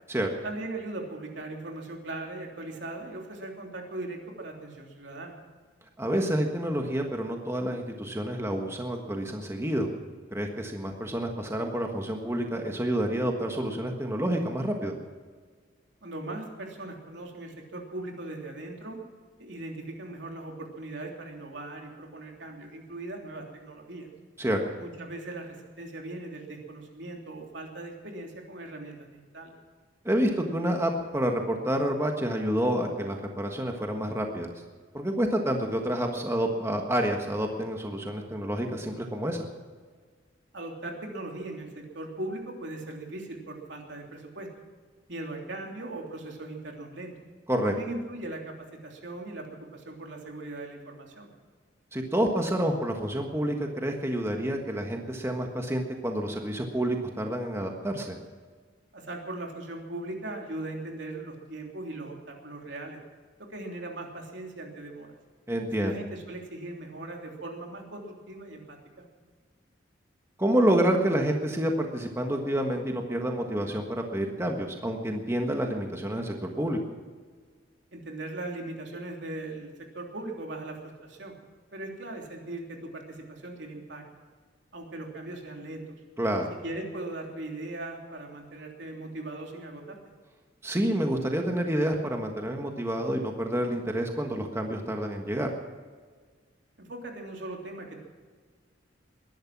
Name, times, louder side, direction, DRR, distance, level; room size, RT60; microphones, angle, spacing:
voice 1, 0.4-5.4 16.0-19.0 19.4-24.1 24.8-29.6 40.5-44.5 45.1-47.2 47.7-49.5 49.7-51.3 58.9-63.0 63.5-65.2 65.8-69.0 77.9-81.3 81.7-84.0 84.7-85.8 86.6-90.0 96.8-98.0, right 2 dB, 70° right, 1 dB, 3.2 m, -39 dB
voice 2, 6.0-9.9 10.3-15.0 24.4-24.6 30.0-34.5 34.9-39.4 47.5-47.7 51.9-58.2 65.5-65.9 70.4-76.8 86.2-86.5 90.6-95.5, right 1 dB, 15° right, 2 dB, 1.4 m, -28 dB
21.0 x 11.0 x 6.0 m, 1.5 s
head